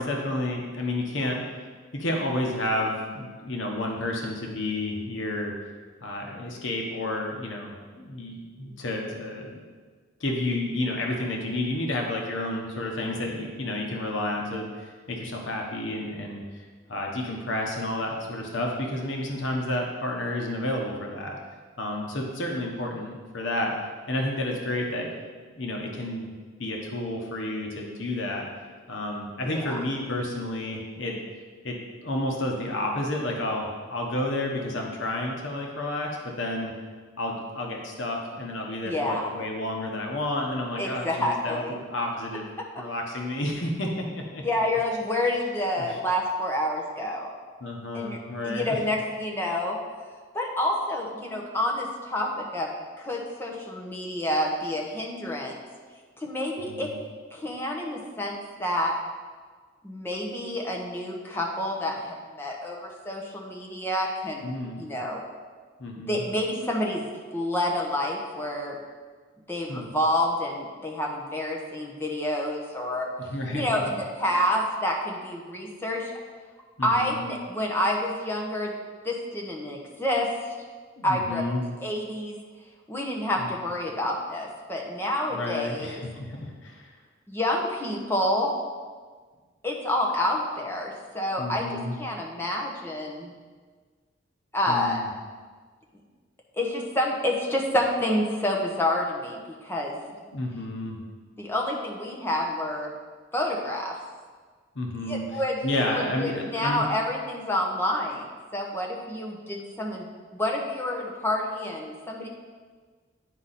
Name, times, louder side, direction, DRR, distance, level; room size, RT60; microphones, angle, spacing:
voice 1, 0.0-1.4 1.9-5.5 6.0-9.6 10.2-16.4 16.9-21.4 21.8-23.7 24.1-25.2 25.6-26.3 26.6-28.5 28.9-31.2 31.6-36.7 37.2-41.6 41.9-42.5 42.8-44.4 45.8-46.0 47.6-48.8 56.6-56.9 64.4-64.8 65.8-66.2 69.7-69.9 73.3-73.7 76.8-77.2 81.0-81.7 83.4-83.5 85.3-86.9 91.4-92.0 94.7-95.1 100.0-100.1 100.3-101.0 104.7-106.8, left 1 dB, 80° left, 0 dB, 1.2 m, -31 dB
voice 2, 29.4-29.8 38.8-39.3 40.8-41.7 44.4-47.3 47.9-48.2 48.4-49.8 50.3-52.7 53.0-55.6 56.2-56.9 57.3-58.3 58.6-59.0 59.8-65.2 66.0-67.0 67.3-68.8 69.5-73.1 73.5-76.1 76.8-78.7 79.0-80.3 81.0-81.4 81.8-82.4 82.9-86.0 87.3-88.5 89.6-91.7 92.0-93.3 94.5-95.0 96.5-99.9 101.4-102.9 103.3-103.9 105.0-105.6 105.8-108.2 108.5-110.0 110.3-112.3, left 1 dB, 10° left, -2 dB, 1.0 m, -28 dB
9.6 x 4.9 x 4.2 m, 1.5 s
head